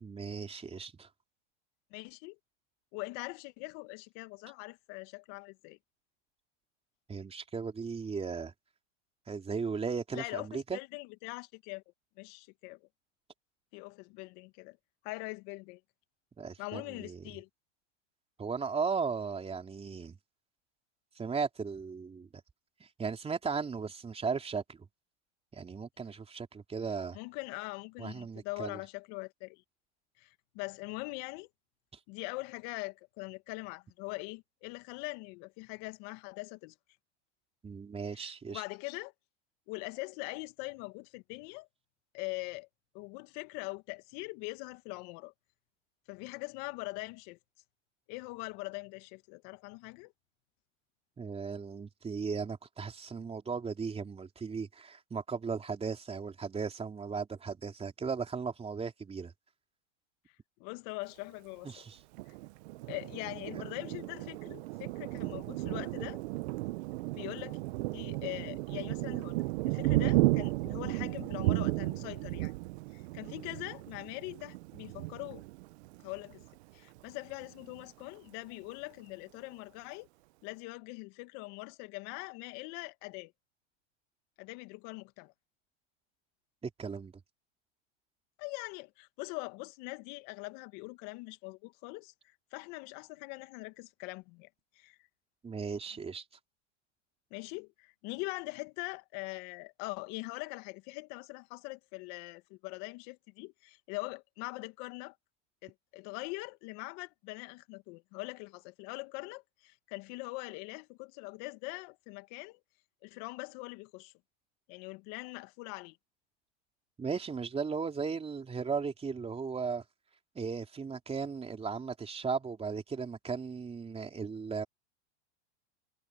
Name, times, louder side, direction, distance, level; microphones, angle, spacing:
voice 1, 0.0-1.1 7.1-8.5 9.3-10.8 16.4-17.2 18.4-20.2 21.2-22.3 23.0-24.9 25.5-27.2 28.0-28.8 37.6-38.6 51.2-59.3 61.6-62.0 86.6-87.2 95.4-96.2 117.0-119.8 120.4-124.6, right 5 dB, 15° right, 3.5 m, -36 dB
voice 2, 1.9-2.4 2.9-5.8 10.1-11.8 12.2-12.9 13.7-14.8 15.0-15.8 16.6-17.5 27.1-29.6 30.2-31.5 32.1-36.8 38.1-39.1 39.7-41.7 42.1-42.7 42.9-45.3 46.1-47.4 48.1-50.1 60.3-61.8 62.9-66.2 67.1-67.6 67.9-72.5 72.9-75.4 76.0-76.4 76.7-80.1 80.4-83.3 84.4-85.3 88.4-94.5 94.8-95.0 97.3-105.2 105.6-112.6 113.0-114.1 114.7-116.0, left 25 dB, 50° left, 2.2 m, -42 dB
Thunder, 62.1-76.5 77.0-77.1 77.4-78.0, right 20 dB, 60° right, 1.3 m, -34 dB
hypercardioid pair, 120°, 36 cm